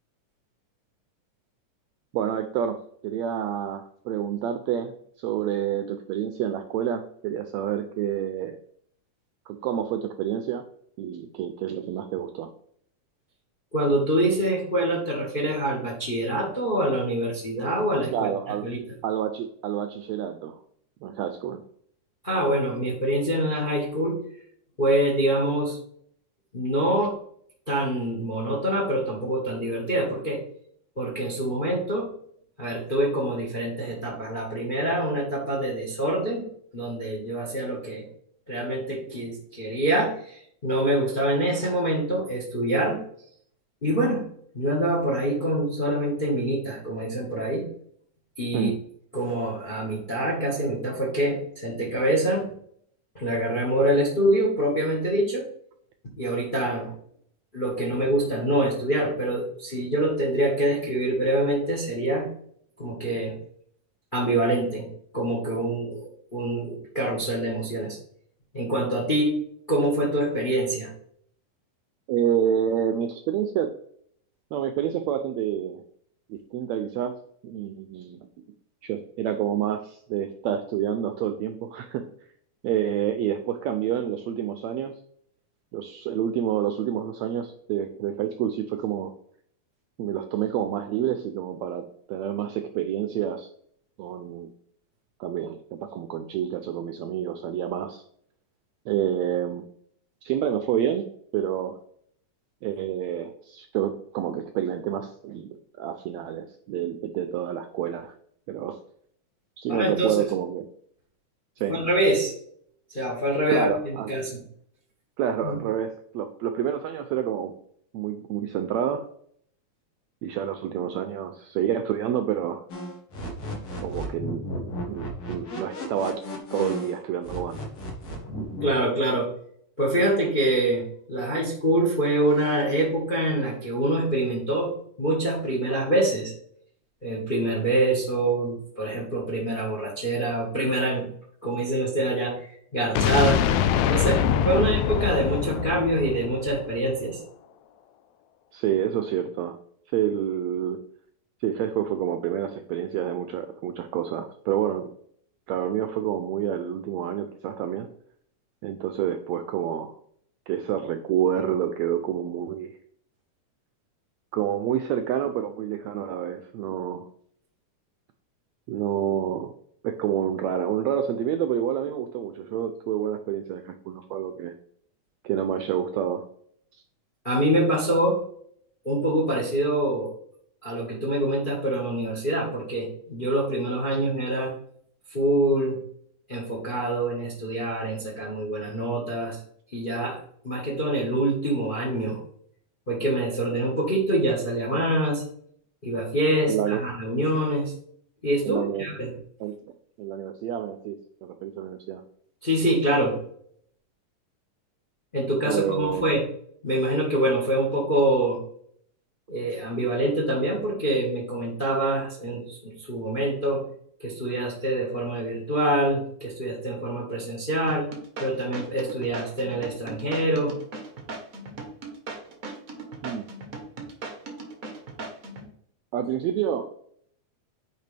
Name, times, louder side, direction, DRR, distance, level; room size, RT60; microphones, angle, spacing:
voice 1, 2.1-4.9 5.2-8.6 9.5-10.6 11.0-12.5 18.1-18.7 19.0-20.6 21.0-21.6 48.5-48.8 72.1-73.8 74.5-75.8 76.3-77.1 77.4-78.3 78.8-82.0 82.6-84.9 85.7-89.1 90.0-93.5 94.0-94.5 95.2-98.0 98.9-99.7 100.2-101.1 101.3-101.8 102.6-108.1 108.5-108.8 109.6-110.7 111.6-111.8 113.5-114.1 115.2-117.5 117.9-119.1 120.2-122.6 123.8-126.2 126.5-127.6 144.6-144.8 148.5-149.6 149.9-150.8 151.4-154.9 155.5-157.9 158.6-160.0 160.5-162.8 164.3-167.1 168.7-169.5 169.8-174.5 175.2-176.2 176.7-176.8 196.5-196.8 198.4-198.9 199.4-199.5 200.0-202.0 205.4-206.1 223.0-223.3 225.9-226.7, right 10 dB, 80° right, 8 dB, 1.6 m, -28 dB
voice 2, 13.7-18.3 18.6-18.8 22.2-24.2 24.8-25.8 26.5-27.1 27.7-30.4 31.0-32.1 32.6-36.4 36.7-38.1 38.5-43.0 43.8-44.3 44.5-47.6 48.4-48.7 49.1-52.5 53.1-55.4 56.2-56.9 57.5-62.3 62.8-63.4 64.1-64.9 65.1-66.0 66.3-68.0 68.5-69.3 69.7-70.9 109.7-110.2 111.7-112.3 112.9-114.3 115.4-115.6 128.6-129.3 129.8-134.7 135.0-136.3 137.0-141.1 141.4-142.4 142.7-143.4 143.9-147.2 177.2-178.2 178.8-180.1 180.6-184.5 185.1-185.8 186.3-189.4 189.7-192.2 192.9-195.2 195.8-197.7 198.2-199.1 202.4-203.2 205.1-206.2 206.6-208.4 209.3-213.6 214.0-217.9 218.2-220.5, right 1 dB, 30° left, -2 dB, 0.9 m, -25 dB
sound 1, 122.7-127.0 127.2-128.7, left 1 dB, 50° left, 2.3 m, -34 dB
sound 2, 142.9-146.9, left 9 dB, 80° left, 1.7 m, -24 dB
sound 3, 217.7-225.5, right 3 dB, 55° right, 0.9 m, -38 dB
9.4 x 5.2 x 3.4 m, 0.65 s
omnidirectional pair, 3.6 m